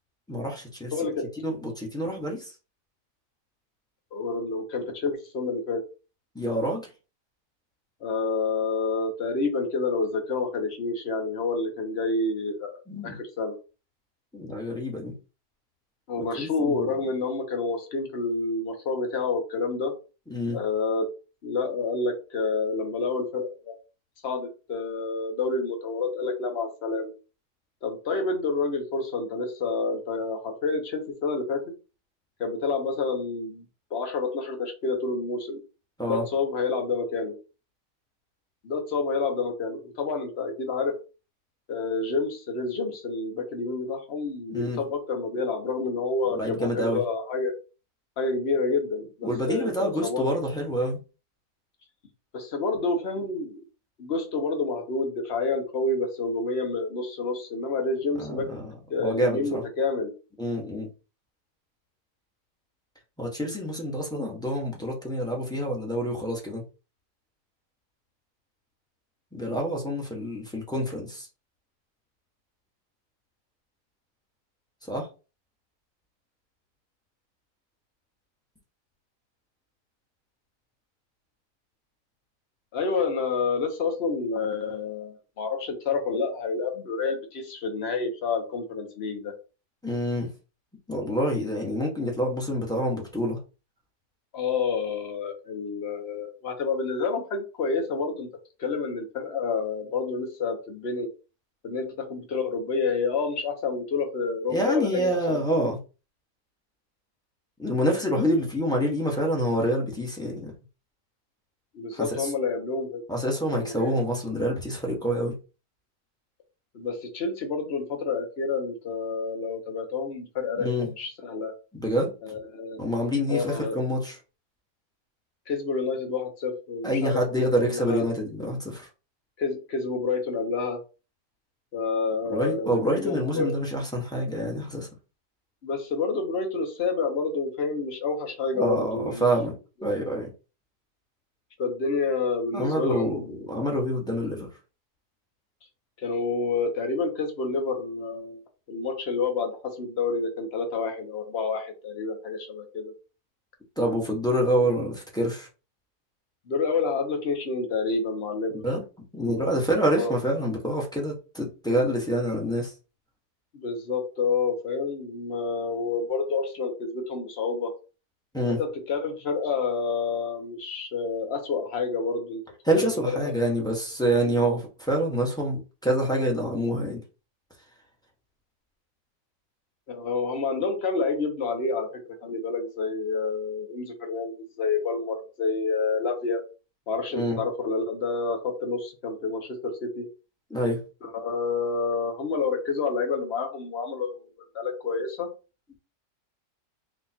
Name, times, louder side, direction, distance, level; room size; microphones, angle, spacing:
voice 1, 0.3-0.9 1.4-2.5 6.3-6.9 12.9-13.2 14.3-15.2 16.2-16.9 20.3-20.6 36.0-36.3 44.5-44.8 46.3-47.0 49.2-51.0 58.2-58.7 59.0-59.6 60.4-60.9 63.2-66.6 69.3-71.3 74.8-75.1 89.8-90.3 90.9-93.4 104.5-105.8 107.6-110.5 111.9-112.3 113.1-115.4 120.6-120.9 121.7-122.1 122.8-124.2 126.8-128.9 132.3-134.9 138.5-139.5 139.8-140.3 142.5-144.5 153.8-155.5 158.5-158.8 159.1-162.7 168.3-168.6 172.6-177.0 187.1-187.4 190.5-190.8, equal, 5° left, 1.0 m, -27 dB
voice 2, 0.9-1.3 4.1-5.8 8.0-13.6 16.1-19.9 20.5-21.1 21.4-23.8 24.2-27.1 27.8-31.6 32.4-33.6 33.9-35.6 36.1-37.4 38.6-40.9 41.7-47.5 48.2-50.3 52.3-53.6 54.0-58.5 58.9-60.1 82.7-89.3 94.3-98.3 98.6-101.1 101.6-105.4 111.7-113.0 113.5-113.9 116.7-121.5 122.3-122.8 123.3-123.8 125.5-127.2 127.6-128.1 129.4-130.8 131.7-133.5 135.6-139.2 141.6-143.3 146.0-148.4 148.7-152.9 156.5-158.5 159.2-159.5 160.0-160.1 163.5-167.7 168.5-172.4 172.8-173.5 179.9-186.4 186.9-190.0 191.0-194.1 194.5-195.3, left 4 dB, 45° left, 1.2 m, -28 dB
4.3 x 2.5 x 4.3 m
omnidirectional pair, 1.8 m